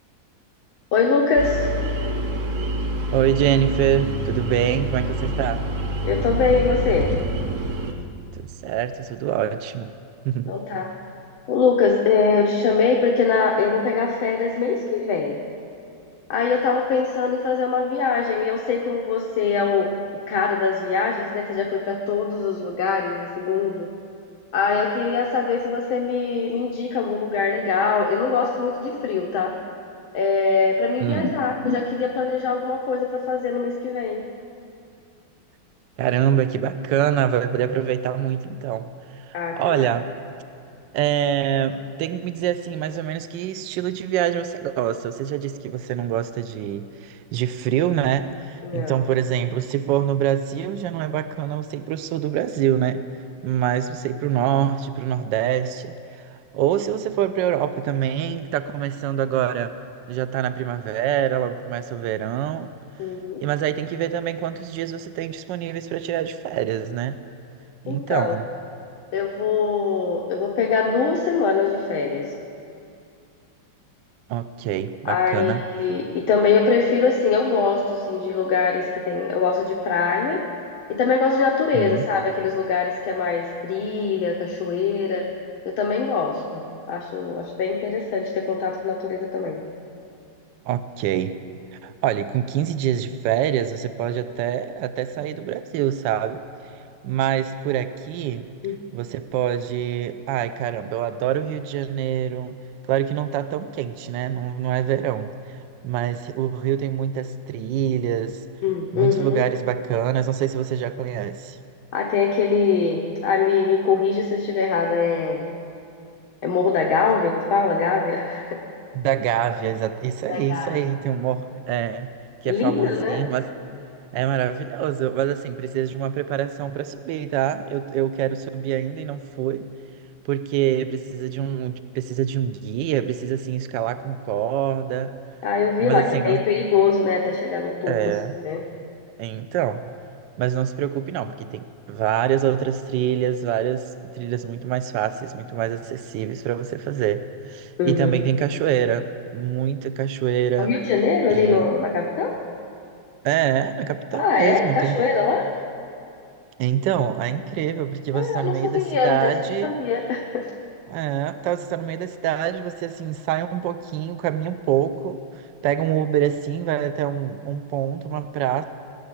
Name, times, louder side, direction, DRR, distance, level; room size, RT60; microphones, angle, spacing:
voice 1, 0.9-1.7 6.0-7.2 10.5-10.9 11.5-15.4 16.3-19.9 20.3-23.9 24.5-29.6 30.1-34.2 39.3-39.9 48.6-49.0 63.0-63.4 67.9-68.4 69.1-72.3 75.1-80.4 80.9-85.3 85.7-89.6 98.6-98.8 108.6-109.4 111.9-115.4 116.4-118.6 120.3-120.8 122.5-123.2 135.4-138.2 138.4-138.6 147.8-148.1 150.6-152.4 154.1-155.5 158.1-159.3 159.6-160.5, left 5 dB, 90° left, 1 dB, 1.9 m, -22 dB
sound 1, 1.4-7.9, right 1 dB, 50° right, 1.1 m, -26 dB
voice 2, 3.1-5.7 8.3-9.9 10.2-10.5 31.0-31.4 36.0-40.1 40.9-53.0 53.4-56.0 56.5-59.7 60.1-62.7 63.4-67.2 67.8-68.4 74.3-75.6 81.7-82.1 90.7-91.4 91.8-96.4 97.0-98.5 98.9-102.5 102.9-105.3 105.8-108.4 108.9-111.6 118.9-122.1 122.4-123.5 124.1-129.7 130.3-135.1 135.8-136.4 137.9-138.3 139.2-139.8 140.4-150.7 151.3-151.7 153.2-155.0 156.6-159.7 160.9-165.2 165.6-168.6, right 10 dB, 75° right, 12 dB, 1.2 m, -25 dB
20.0 x 7.0 x 8.8 m, 2.5 s
omnidirectional pair, 2.2 m